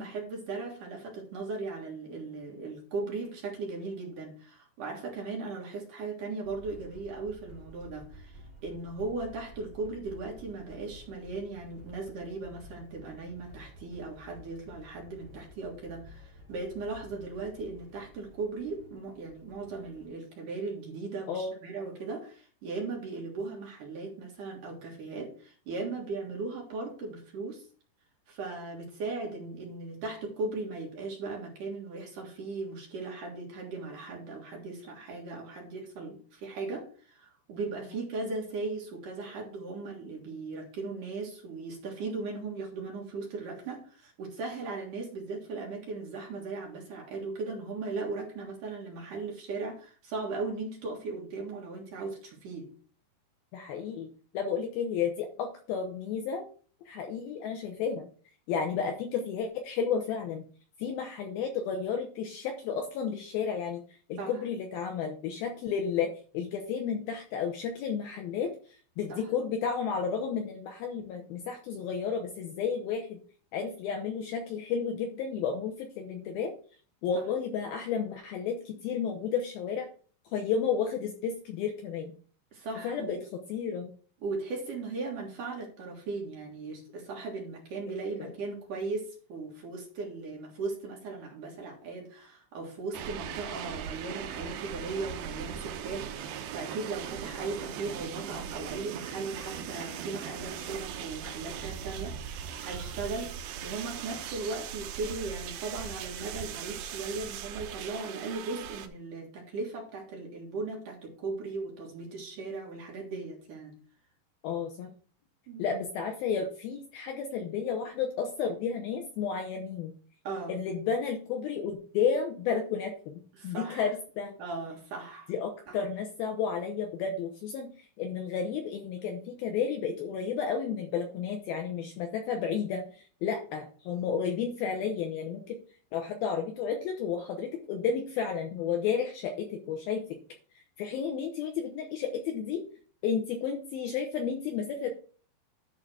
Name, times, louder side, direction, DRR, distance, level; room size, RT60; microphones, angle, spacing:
voice 1, 0.0-27.6 28.3-52.7 64.2-64.4 69.1-69.3 77.2-77.3 82.5-83.2 84.2-103.3 103.6-113.7 115.5-115.8 120.2-120.6 123.4-123.9 124.4-125.3 125.7-125.8, right 3 dB, 55° right, -1 dB, 2.7 m, -38 dB
sound 1, 6.4-20.1, equal, 40° right, 1.6 m, -52 dB
voice 2, 21.3-21.6 53.5-54.1 54.3-56.4 56.9-58.1 58.5-60.4 60.8-63.8 64.1-68.5 69.0-73.2 73.5-76.5 77.0-79.9 80.3-82.1 82.8-83.2 83.5-83.9 88.2-88.3 114.4-114.9 115.6-119.9 120.5-124.3 125.3-135.6 135.9-140.2 140.6-142.6 143.0-144.9, left 6 dB, 75° left, 4 dB, 2.3 m, -32 dB
sound 2, 92.9-108.9, right 8 dB, 75° right, 2.2 m, -39 dB
11.0 x 3.8 x 6.2 m, 0.42 s
omnidirectional pair, 5.2 m